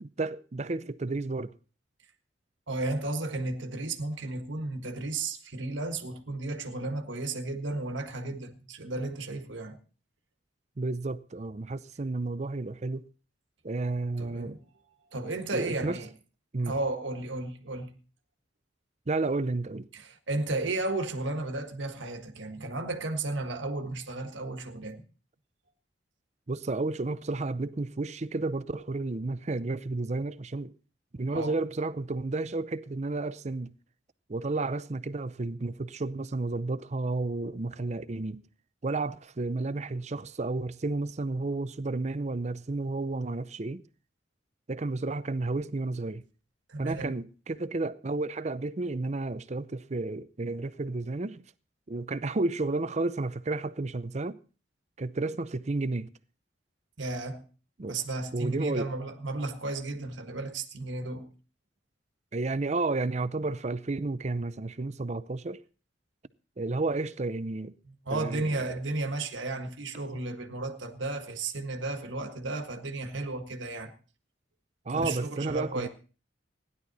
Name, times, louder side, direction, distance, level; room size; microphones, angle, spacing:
voice 1, 0.0-1.5 10.8-13.0 13.6-14.5 15.5-16.0 16.5-16.7 19.1-19.9 26.5-30.7 31.1-33.7 34.3-38.4 38.8-43.8 44.7-46.2 46.8-51.4 51.9-54.4 55.0-56.1 57.8-58.0 58.3-58.9 62.3-65.6 66.6-67.7 68.1-68.8 74.9-75.9, right 3 dB, 35° right, 0.6 m, -32 dB
voice 2, 2.7-9.8 14.2-14.6 15.1-16.1 16.6-17.9 19.9-25.0 31.3-31.6 46.7-47.2 57.0-57.4 57.9-61.3 67.9-73.9 74.9-75.9, right 2 dB, 80° right, 1.5 m, -34 dB
16.0 x 11.0 x 4.1 m
head